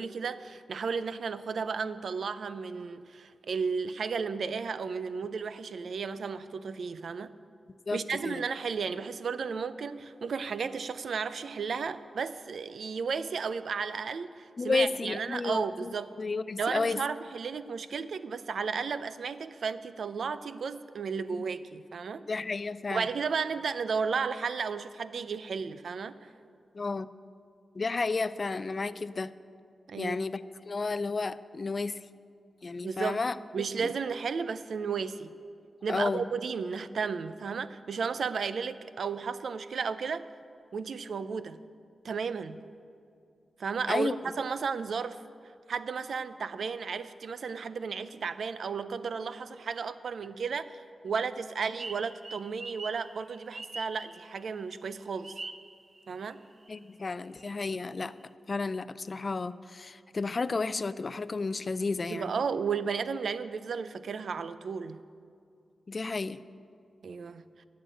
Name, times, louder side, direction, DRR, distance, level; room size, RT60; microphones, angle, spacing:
voice 1, 0.0-7.3 7.9-16.1 16.6-22.2 22.9-26.3 29.9-30.2 32.8-33.2 33.5-35.3 35.8-40.2 40.7-41.6 42.0-42.6 43.6-44.1 44.4-45.2 45.7-55.3 56.1-56.4 62.1-65.0 67.0-67.7, right 5 dB, 75° right, 13 dB, 0.5 m, -33 dB
voice 2, 7.9-8.4 14.6-17.0 21.3-21.4 22.3-23.1 26.7-27.1 27.7-29.3 30.0-32.0 32.6-33.4 33.8-33.9 35.9-36.3 43.9-44.2 56.7-58.2 58.5-62.4 65.9-66.4, left 3 dB, 45° left, 16 dB, 0.4 m, -32 dB
sound 1, 51.8-54.6 55.2-56.3 56.6-56.7 57.1-58.2, right 2 dB, 35° right, 0.6 m, -43 dB
11.5 x 6.6 x 9.0 m, 2.4 s
cardioid pair, 70°, 0 cm